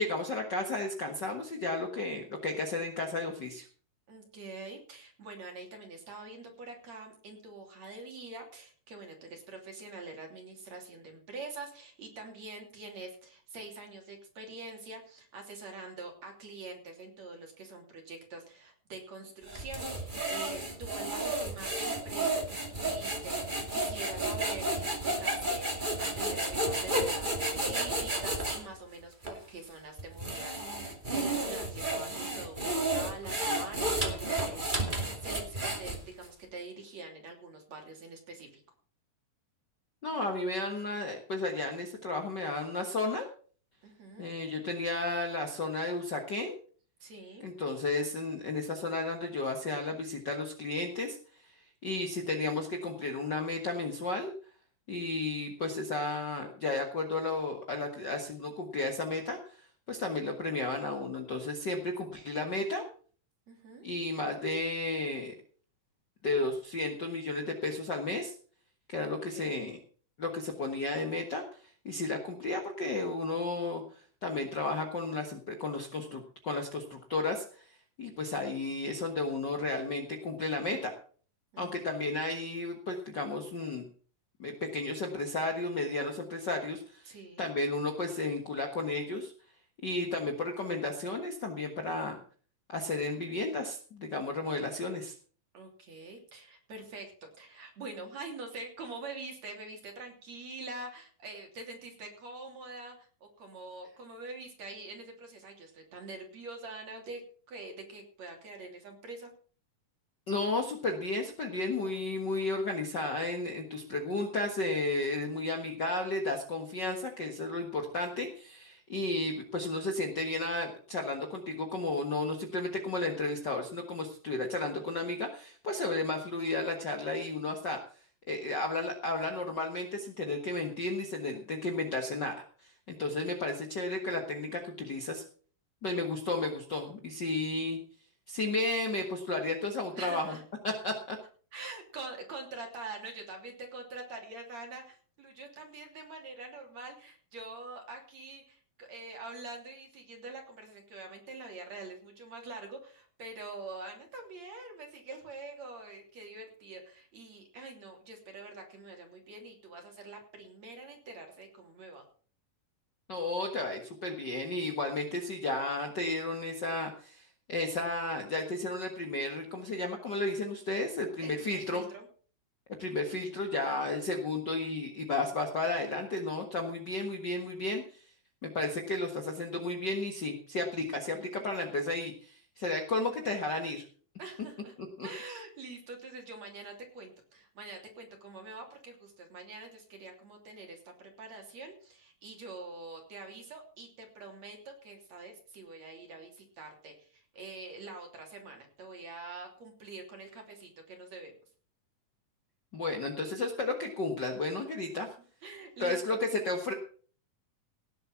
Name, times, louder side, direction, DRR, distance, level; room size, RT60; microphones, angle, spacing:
voice 1, 0.0-3.7 40.0-43.3 44.2-46.6 47.4-51.2 51.8-54.3 54.9-62.8 63.8-65.3 66.2-68.3 68.9-69.8 70.2-71.4 71.8-77.7 78.0-80.9 81.6-83.8 84.4-87.0 87.4-89.3 89.8-92.2 92.7-95.1 110.3-127.8 128.3-132.3 132.6-135.2 135.8-137.8 138.3-140.3 140.6-141.2 163.1-171.8 172.8-178.0 178.4-183.8 184.8-185.1 202.7-205.1 205.8-206.7, left 2 dB, 45° left, 4 dB, 1.5 m, -33 dB
voice 2, 4.1-34.8 35.2-38.6 43.8-44.3 47.0-47.5 63.5-63.9 69.3-69.6 81.5-82.1 87.1-87.5 92.1-92.2 95.5-107.2 107.5-109.3 140.0-140.4 141.5-162.0 171.2-172.1 184.2-184.7 185.0-201.3 205.4-206.2, right 3 dB, 55° right, 3 dB, 4.1 m, -45 dB
sound 1, 19.5-28.6 29.2-29.3 30.0-36.2, right 1 dB, 15° right, 2.1 m, -32 dB
18.0 x 8.0 x 5.8 m, 0.43 s
omnidirectional pair, 3.8 m